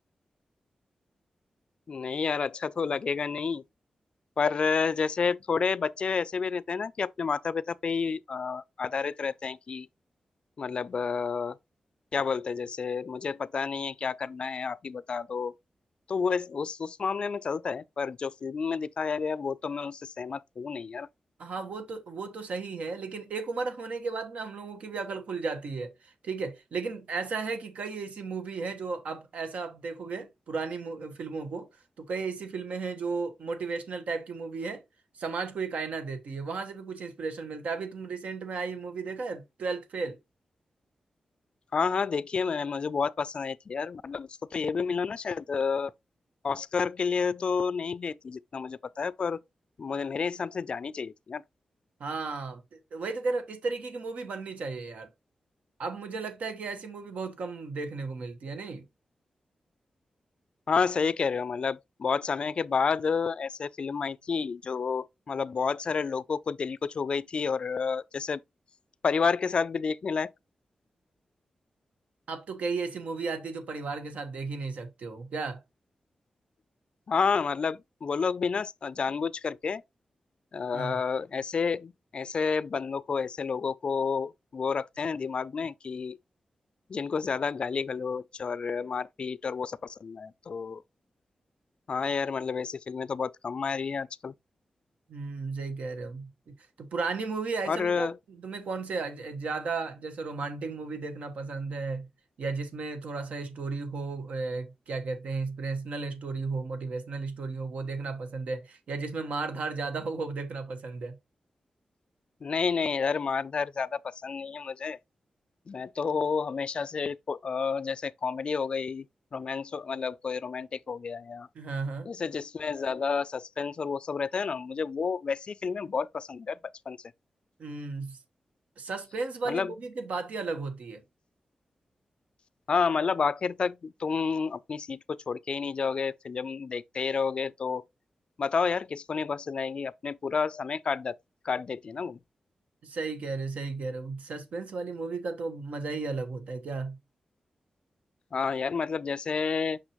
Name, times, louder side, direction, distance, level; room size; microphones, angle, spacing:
voice 1, 1.9-3.6 4.4-9.9 10.6-11.5 12.1-15.5 16.1-21.1 41.7-45.9 46.4-49.4 49.8-51.4 60.7-68.4 69.0-70.3 77.1-79.8 80.5-86.2 86.9-90.8 91.9-94.3 97.7-98.1 112.4-115.0 115.7-119.0 119.3-121.5 122.1-126.6 126.9-127.0 129.5-129.7 132.7-137.8 138.4-141.1 141.4-142.2 148.3-149.8, left 5 dB, 50° left, 0.3 m, -30 dB
voice 2, 21.4-31.7 32.0-34.8 35.2-40.2 52.0-55.1 55.8-58.9 72.3-75.6 80.7-80.9 95.1-96.3 96.8-98.1 98.4-102.1 102.4-111.2 121.5-122.1 127.6-128.2 128.8-131.0 142.8-147.0, right 4 dB, 90° right, 1.3 m, -34 dB
6.1 x 5.7 x 3.0 m
wide cardioid pair, 130°, 2 cm